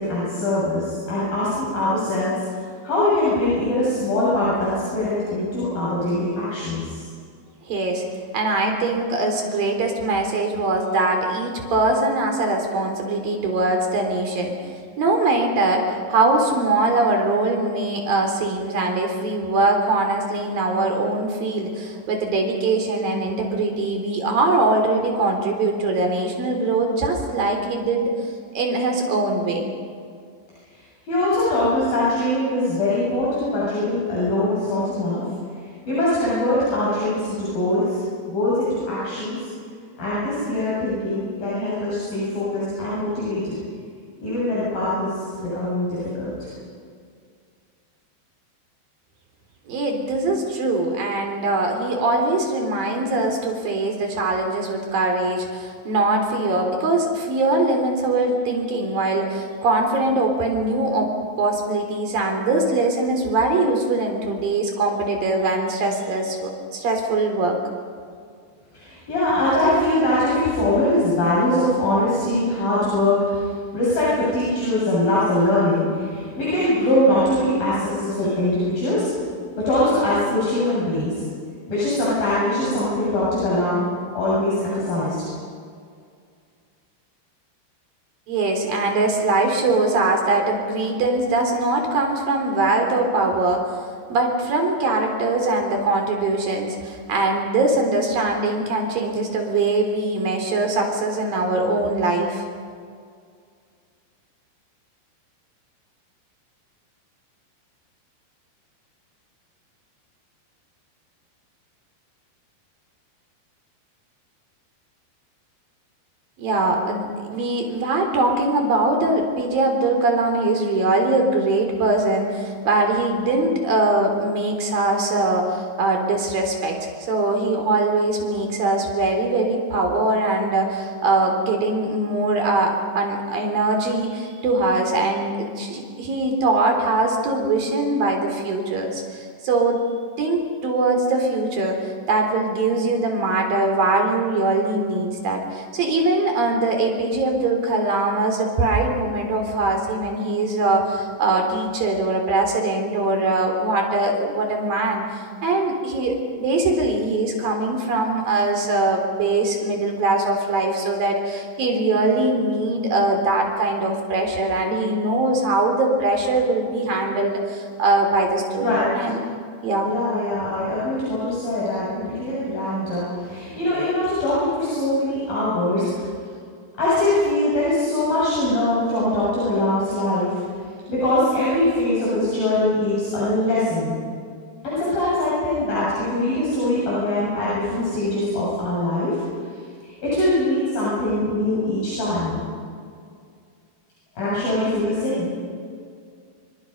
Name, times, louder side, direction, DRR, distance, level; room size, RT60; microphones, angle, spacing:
voice 1, 0.0-2.4 2.8-7.0 31.0-35.2 35.9-38.0 38.3-39.5 40.0-43.6 44.2-46.3 68.7-73.5 73.7-79.1 79.6-81.2 81.7-83.8 84.1-85.3 168.6-168.9 169.8-176.0 176.8-180.4 180.9-183.9 184.6-189.2 190.0-192.4 194.2-195.3, left 1 dB, 55° left, -8 dB, 8.9 m, -22 dB
voice 2, 7.6-8.1 8.3-14.5 15.0-28.1 28.5-29.7 49.7-67.6 88.3-93.6 94.1-102.5 116.4-126.8 127.1-139.8 140.2-169.2 169.6-169.9, right 2 dB, 55° right, 3 dB, 5.1 m, -22 dB
28.5 x 24.5 x 5.5 m, 2.2 s
omnidirectional pair, 5.0 m